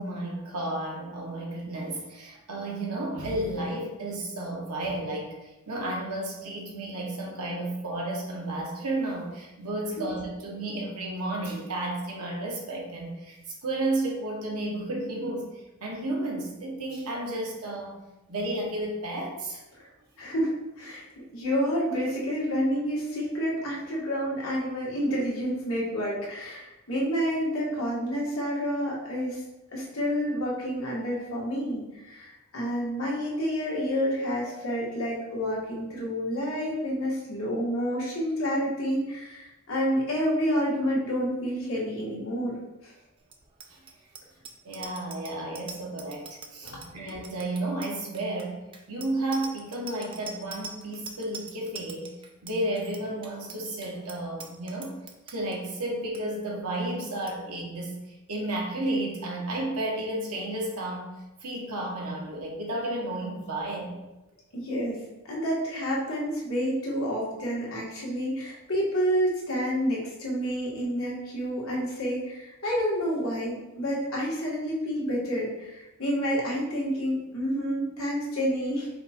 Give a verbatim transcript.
My God, oh my goodness. Uh, you know, a life is uh, wild. Like, you know, animals treat me like some kind of forest ambassador now. Birds gossip to me every morning, cats demand respect, and squirrels report the neighborhood news. And humans, they think I'm just uh, very lucky with pets. You're basically running a secret underground animal intelligence network. Meanwhile, the Cognizara is still working under for me, and my entire year has felt like walking through life in a slow motion clarity, and every argument don't feel heavy anymore. Yeah, yeah, you're so correct. And uh, you know, I swear, you have become like that one peaceful cafe where everyone wants to sit, um, you know, like sit because the vibes are i- this immaculate. And I bet even strangers come feel calm around you, like without even knowing why. Yes, and that happens way too often actually. People stand next to me in a queue and say, I don't know why, but I suddenly feel better. Meanwhile, I thinking, mm-hmm, thanks, Jenny.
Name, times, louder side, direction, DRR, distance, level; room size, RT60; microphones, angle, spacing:
voice 1, 0.0-18.0 18.3-19.6 43.7-43.8 44.6-48.6 48.9-52.1 52.4-55.0 55.3-61.1 61.4-64.0, right 1 dB, 90° right, -1 dB, 1.2 m, -32 dB
voice 2, 20.2-29.4 29.7-42.9 64.5-78.9, equal, 65° left, -5 dB, 1.5 m, -29 dB
Bicycle bell, 43.2-55.6 55.9-56.2 56.5-56.8 57.0-57.4, right 5 dB, 25° right, 0.4 m, -44 dB
5.0 x 2.4 x 4.3 m, 1.0 s
head